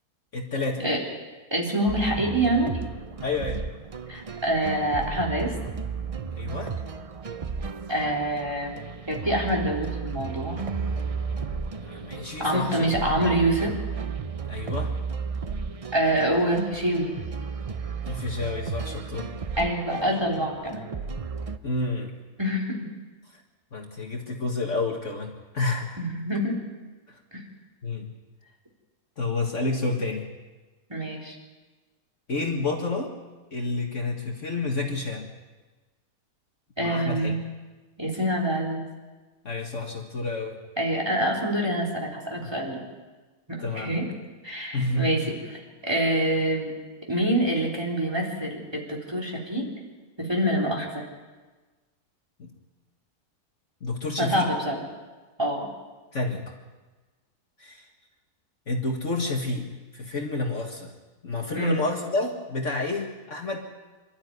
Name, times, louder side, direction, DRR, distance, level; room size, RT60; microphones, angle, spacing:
voice 1, 0.3-0.8 3.2-3.6 6.4-6.7 11.7-13.1 14.5-14.9 18.0-19.3 21.6-22.1 23.3-23.4 23.7-26.0 27.1-27.2 27.8-28.1 29.2-30.2 32.3-33.1 33.5-35.3 36.8-37.4 39.4-40.6 42.4-42.5 43.6-43.9 44.7-45.3 52.4-52.5 53.8-54.5 56.1-56.4 57.6-57.9 58.7-59.7 59.9-60.9 61.2-63.6, left 3 dB, 50° left, 1 dB, 2.1 m, -29 dB
voice 2, 1.5-2.7 4.1-5.5 7.9-8.8 9.1-10.6 12.4-13.8 15.9-17.1 19.6-20.8 22.4-22.9 26.0-26.6 27.3-27.4 30.9-31.4 36.8-37.4 38.0-38.8 40.8-42.8 43.5-44.1 44.4-46.7 47.1-49.7 50.2-51.0 54.2-54.8 55.4-55.7 61.5-61.8, right 1 dB, 15° right, -2 dB, 3.8 m, -26 dB
sound 1, 1.9-21.6, right 5 dB, 45° right, 0.4 m, -34 dB
26.5 x 13.0 x 9.6 m, 1.3 s
omnidirectional pair, 1.7 m